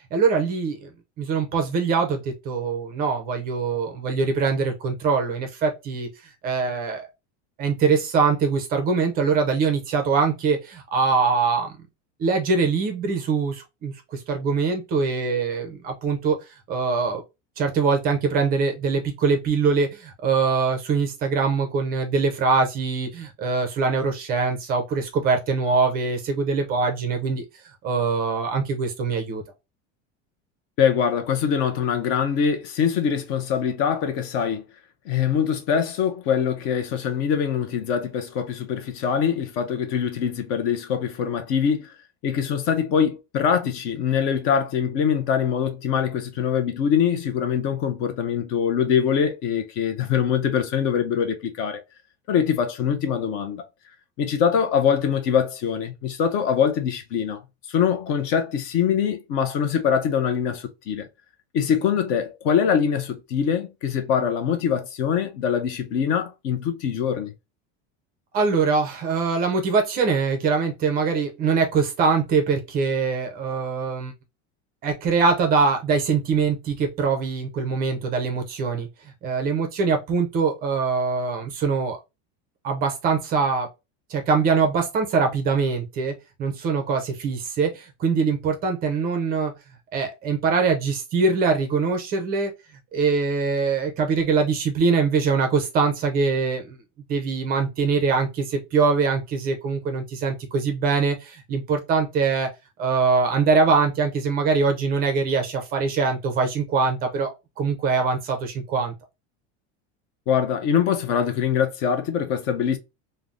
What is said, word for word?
E allora lì, uhm, mi sono un po' svegliato, ho detto: "No, voglio voglio riprendere il controllo." In effetti, ehm, è interessante questo argomento, allora da lì ho iniziato anche a, mhmm, leggere libri su su mhmm, su questo argomento e appunto, uhm, certe volte anche prendere delle piccole pillole, uhm, su Instagram con delle frasi, uhm, sulla neuroscienza oppure scoperte nuove, seguo delle pagine, quindi, uhm, anche questo mi aiuta. Beh, guarda, questo denota una grande senso di responsabilità perché, sai, ehm, molto spesso quello che è i social media vengono utilizzati per scopi superficiali, il fatto che tu li utilizzi per degli scopi formativi e che sono stati poi pratici nell'aiutarti a implementare in modo ottimale queste tue nuove abitudini, sicuramente è un comportamento lodevole e che davvero molte persone dovrebbero replicare. Allora io ti faccio un'ultima domanda. Mi hai citato a volte motivazione, mi hai citato a volte disciplina. Sono concetti simili, ma sono separati da una linea sottile. E secondo te qual è la linea sottile che separa la motivazione dalla disciplina in tutti i giorni? Allora, uhm, la motivazione chiaramente magari non è costante perché, uhm, è creata da dai sentimenti che provi in quel momento, dalle emozioni. Ehm, le emozioni appunto, uhm, sono abbastanza cioè cambiano abbastanza rapidamente, non sono cose fisse, quindi l'importante è non è è imparare a gestirle, a riconoscerle, ehm, e capire che la disciplina invece è una costanza che, mhmm, devi mantenere anche se piove, anche se comunque non ti senti così bene. L'importante è, uhm, andare avanti, anche se magari oggi non è che riesci a fare cento, fai cinquanta, però comunque hai avanzato cinquanta. Guarda, io non posso far altro che ringraziarti per questa belliss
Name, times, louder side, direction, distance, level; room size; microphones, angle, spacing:
voice 1, 0.1-0.9 1.2-6.1 6.4-7.1 7.6-11.7 12.2-16.4 16.7-17.2 17.6-27.4 27.8-29.4 68.3-74.1 74.8-78.9 79.2-82.0 82.6-83.7 84.1-86.1 86.4-89.5 89.9-92.5 92.9-96.8 97.1-102.5 102.8-108.9, right 4 dB, 30° right, 0.4 m, -23 dB
voice 2, 30.8-34.6 35.1-42.0 42.2-51.8 52.3-53.6 54.2-57.4 57.7-61.1 61.5-67.3 110.3-112.8, left 7 dB, 45° left, 0.4 m, -23 dB
2.5 x 2.0 x 3.2 m
cardioid pair, 160°, 33 cm